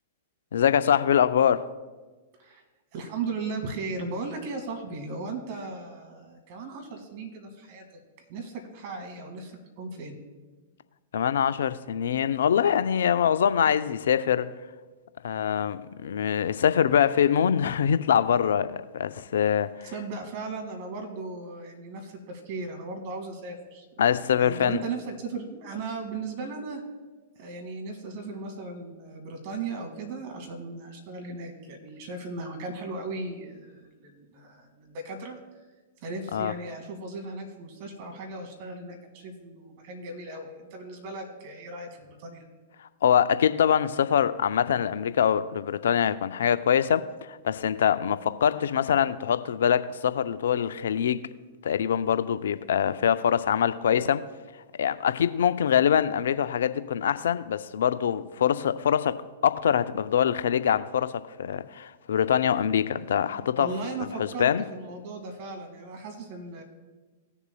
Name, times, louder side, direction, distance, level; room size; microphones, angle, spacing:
voice 1, 0.5-1.7 11.1-14.5 15.2-19.9 24.0-24.8 36.3-36.5 43.0-51.2 51.6-54.3 54.8-63.7 64.2-64.6, left 8 dB, 70° left, 0.5 m, -24 dB
voice 2, 2.9-7.8 8.3-10.2 19.8-26.8 27.4-35.4 36.0-42.4 63.6-66.6, right 3 dB, 50° right, 2.1 m, -37 dB
18.5 x 6.9 x 2.3 m
hypercardioid pair, 105°, 0 cm